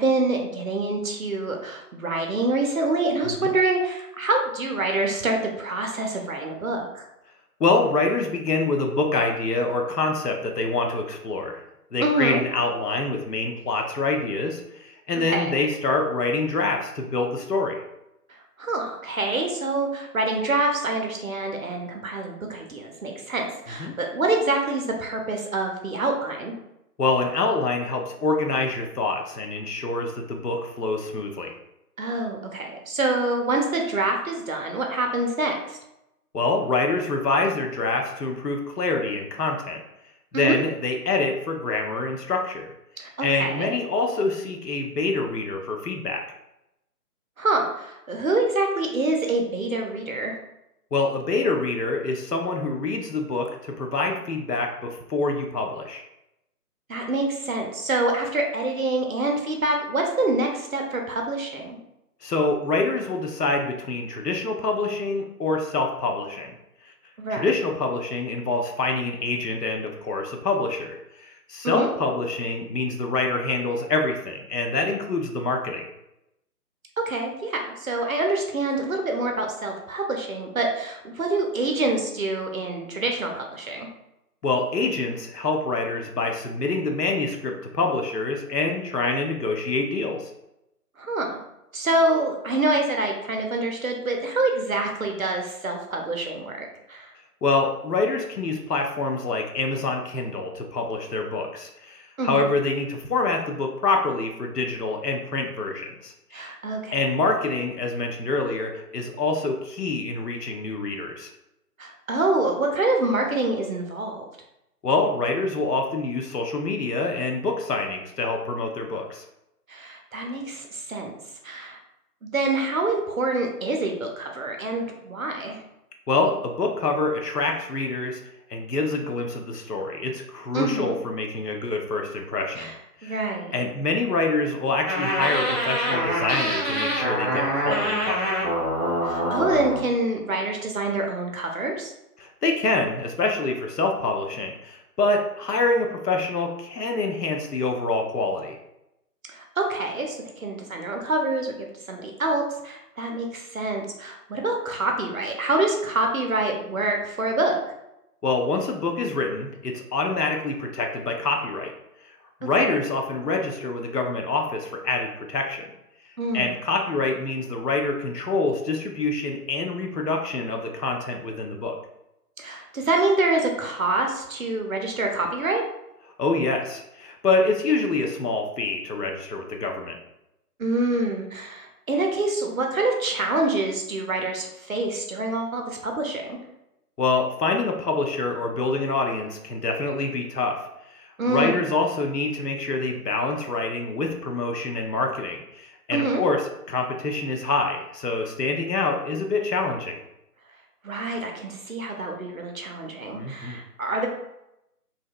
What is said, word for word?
Been getting into writing recently, and I was Mhm. wondering, how do writers start the process of writing a book? Well, writers begin with a book idea or concept that they want to explore. They create an Mm-hmm. outline with main plots or ideas, and then Okay. they start writing drafts to build the story. Huh, okay. So writing drafts, I understand, and compiling book ideas makes sense. Mhm. But what exactly is the purpose of the outline? Well, an outline helps organize your thoughts and ensures that the book flows smoothly. Oh, okay. So once the draft is done, what happens next? Well, writers revise their drafts to improve clarity and content. Mm-hmm. Then they edit for grammar and structure. And Okay. many also seek a beta reader for feedback. Huh. Who exactly is a beta reader? Well, a beta reader is someone who reads the book to provide feedback before you publish. That makes sense. So after editing and feedback, what's the next step for publishing? So, writers will decide between traditional publishing or self publishing. Right. Traditional publishing involves finding an agent and, of course, a publisher. Self Mm-hmm. publishing means the writer handles everything, and that includes the marketing. Okay, yeah. So I understand a little bit more about self-publishing, but what do agents do in traditional publishing? Well, agents help writers by submitting the manuscript to publishers and trying to negotiate deals. Huh. So I know I said I kind of understood, but how exactly does self-publishing work? Well, writers can use platforms like Amazon Kindle to publish their books. Mm-hmm. However, they need to format the book properly for digital and print versions. And Okay. marketing, as mentioned earlier, is also key in reaching new readers. Oh, what kind of marketing is involved? Well, writers will often use social media and book signings to help promote their books. That makes sense. Then how important is a book cover and why? Well, a book cover attracts readers and gives a glimpse of the story. It's crucial Mm-hmm. for making a good first impression. Right. And many writers will actually hire a professional designer to make sure they get a quality cover. Oh, then can writers design their own covers? They can, especially for self publishing, but hiring a professional can enhance the overall quality. Okay, so they can design their own covers or give it to somebody else. That makes sense. What about copyright? How does copyright work for a book? Well, once a book is written, it's automatically protected by copyright. Okay. Writers often register with a government office for added protection. Mm. And copyright means the writer controls distribution and reproduction of the content within the book. Does that mean there is a cost to register a copyright? Oh, yes, but it's usually a small fee to register with the government. Mm. In that case, what kind of challenges do writers face during all this publishing? Well, finding a publisher or building an audience can definitely be tough. Writers Mm. also need to make sure they balance writing with promotion and marketing. And of Mm-hmm. course, competition is high, so standing out is a bit challenging. Right, I can see how that would be really challenging. Mhm. Are the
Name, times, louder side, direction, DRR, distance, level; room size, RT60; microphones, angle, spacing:
voice 1, 0.0-7.1 12.0-12.4 15.3-15.5 18.6-26.5 32.0-35.8 40.3-40.6 43.0-43.7 47.4-50.4 56.9-61.8 67.2-67.5 71.6-71.9 77.0-83.9 91.0-91.3 91.7-97.1 102.2-102.5 106.3-106.9 111.8-114.2 119.7-121.1 121.4-121.8 122.2-125.6 130.5-130.9 132.6-132.7 133.0-133.5 139.0-141.9 149.3-151.5 151.9-157.5 162.6-162.7 166.2-166.5 172.4-175.6 180.6-186.4 191.2-191.6 195.9-196.2 200.8-204.1, right 2 dB, 60° right, 2 dB, 0.5 m, -26 dB
voice 2, 7.6-11.6 11.9-17.8 23.8-23.9 27.0-31.5 36.3-39.8 40.3-42.7 43.2-46.2 50.9-56.0 62.2-66.6 67.3-75.8 84.4-90.3 97.4-106.5 106.9-111.3 114.8-119.2 126.1-128.2 128.5-132.7 133.0-133.2 133.5-138.3 142.2-148.6 158.2-161.7 162.4-165.6 166.3-171.7 176.2-180.0 187.0-190.6 190.9-196.4 196.7-200.0 203.2-203.6, left 3 dB, 80° left, 3 dB, 0.6 m, -26 dB
sound 1, 134.9-139.8, equal, 40° left, 0.7 m, -25 dB
2.6 x 2.1 x 2.3 m, 0.86 s
figure-of-eight pair, 160°, 47 cm